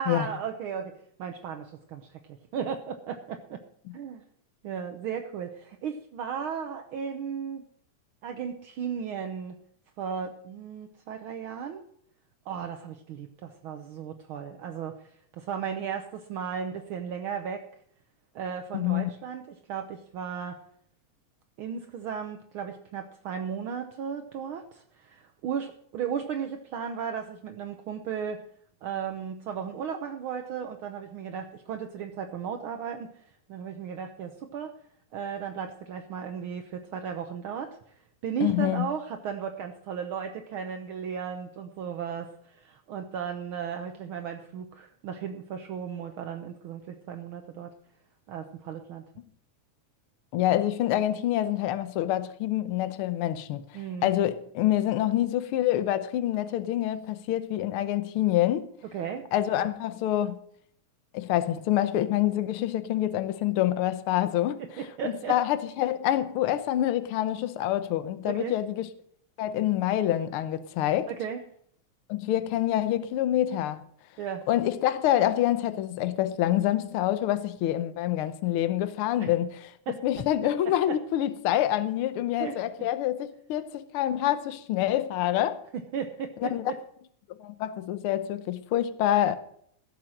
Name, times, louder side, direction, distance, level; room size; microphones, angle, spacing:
voice 1, 0.0-2.1 2.5-3.6 3.9-4.2 4.6-7.6 8.2-9.6 10.0-11.8 12.5-17.6 18.3-20.6 21.6-28.4 28.8-34.7 35.1-38.0 38.2-47.7 48.3-49.0 53.7-54.1 58.9-59.2 64.8-65.3 68.2-68.5 71.1-71.4 74.2-74.5 79.2-79.3 79.9-80.0 80.9-81.0 82.4-82.9 85.9-86.5, right 7 dB, 65° right, 1.3 m, -35 dB
voice 2, 18.7-19.1 38.4-38.9 50.3-53.6 54.0-58.7 59.3-60.4 61.1-64.6 65.0-68.9 69.4-71.1 72.1-73.9 74.5-79.7 80.0-85.6 86.5-86.6 87.4-89.4, left 12 dB, 75° left, 1.3 m, -26 dB
16.5 x 7.5 x 6.4 m
omnidirectional pair, 3.4 m